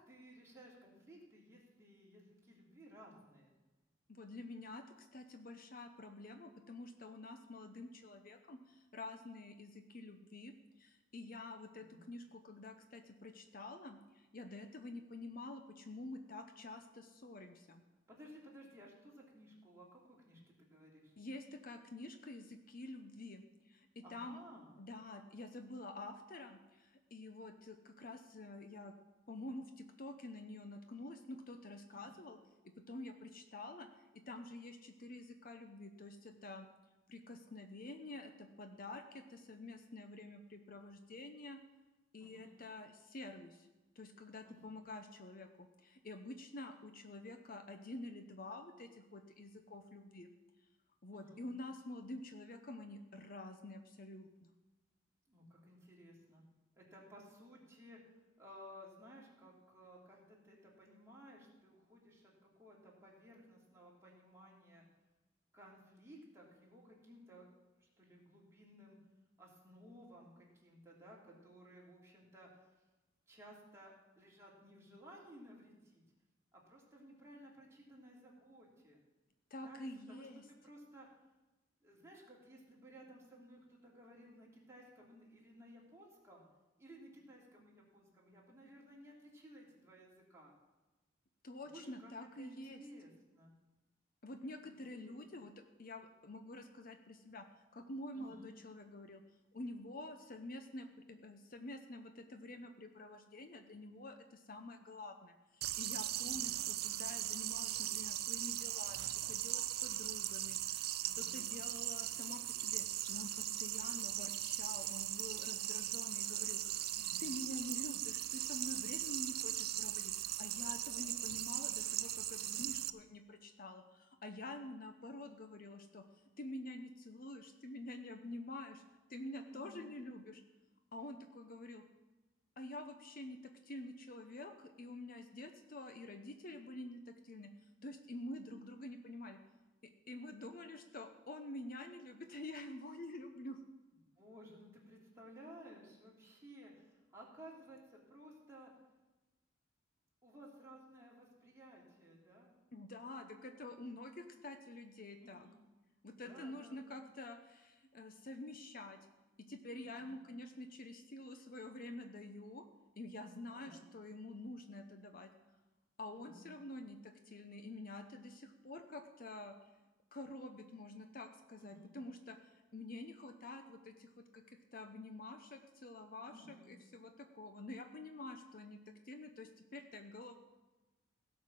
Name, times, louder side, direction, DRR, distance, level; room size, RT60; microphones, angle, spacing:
voice 1, 0.1-3.5 11.7-12.0 18.1-20.4 20.7-21.1 24.0-24.7 31.9-32.2 42.2-42.5 44.4-44.7 51.1-51.4 55.3-56.5 56.8-58.0 58.4-64.8 65.5-67.5 67.8-69.0 69.4-72.5 73.3-76.0 76.5-79.0 79.6-81.1 81.8-86.4 86.8-90.5 91.6-92.1 92.4-93.5 94.6-95.2 98.1-98.5 106.2-106.6 111.0-111.4 116.9-117.3 122.4-122.7 129.5-129.9 144.2-148.7 150.2-152.5 155.2-155.6 156.2-157.0 159.8-160.2 163.5-163.8 166.1-166.5 171.6-171.9 176.3-176.7, equal, 15° right, -4 dB, 3.1 m, -57 dB
voice 2, 4.1-17.8 21.2-24.4 24.8-28.9 29.3-32.4 32.6-36.7 37.1-41.6 42.1-43.7 44.0-50.3 51.0-54.5 79.5-80.5 91.4-92.8 94.2-97.5 97.7-99.2 99.5-116.6 117.2-126.0 126.4-128.8 129.1-130.4 130.9-131.8 132.6-137.5 137.8-139.4 139.8-143.6 152.7-155.5 156.0-159.0 159.4-162.7 163.0-165.3 166.0-169.5 170.1-180.4, left 2 dB, 50° left, 7 dB, 0.8 m, -49 dB
sound 1, 105.6-122.9, right 14 dB, 55° right, 0.4 m, -39 dB
17.0 x 5.8 x 7.4 m, 1.1 s
head